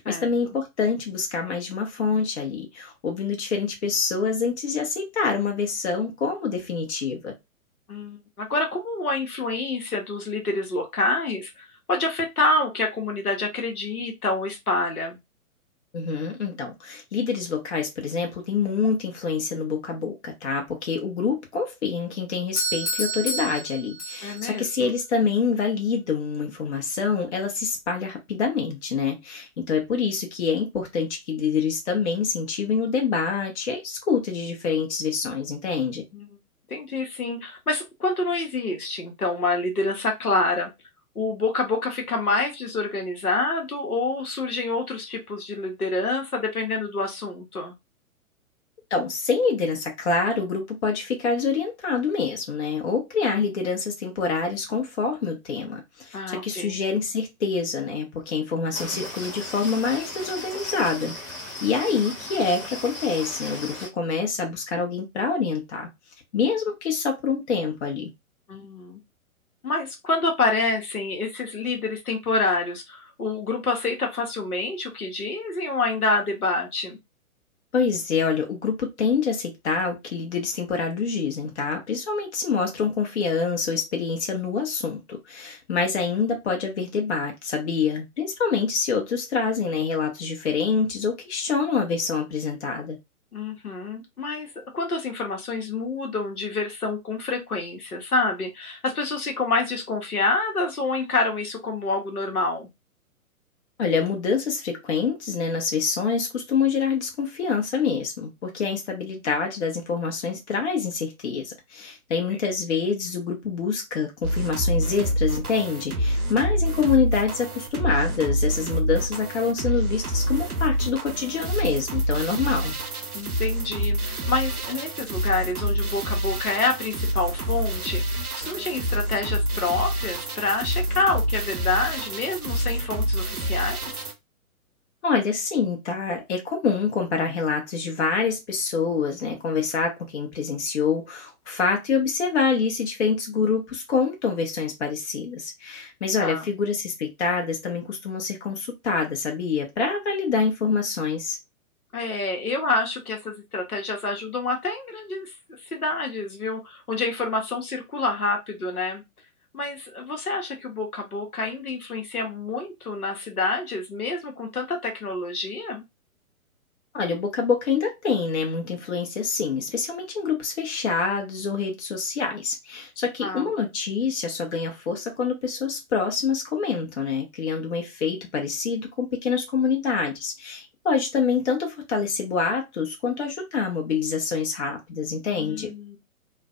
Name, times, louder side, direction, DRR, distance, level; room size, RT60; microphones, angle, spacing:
voice 1, 0.0-7.3 15.9-36.0 48.9-61.1 61.6-65.9 66.3-68.1 77.7-93.0 103.8-122.7 135.0-151.4 166.9-185.7, left 5 dB, 50° left, 2 dB, 0.8 m, -26 dB
voice 2, 7.9-15.2 24.2-24.9 36.1-36.3 36.7-40.7 41.1-47.7 56.1-56.8 68.5-69.0 69.6-77.0 85.7-85.9 93.3-102.7 122.5-122.6 123.1-134.0 146.2-146.4 151.9-155.3 155.6-159.0 159.5-165.8 173.2-173.5 185.3-186.0, left 3 dB, 80° left, 2 dB, 0.9 m, -27 dB
Doorbell, 22.6-24.6, equal, 30° left, 0.4 m, -29 dB
sound 1, 58.7-63.9, left 1 dB, 10° left, 0.9 m, -37 dB
sound 2, 114.2-134.1, equal, 90° right, 0.7 m, -27 dB
2.4 x 2.1 x 2.4 m, 0.21 s
figure-of-eight pair, 125°, 43 cm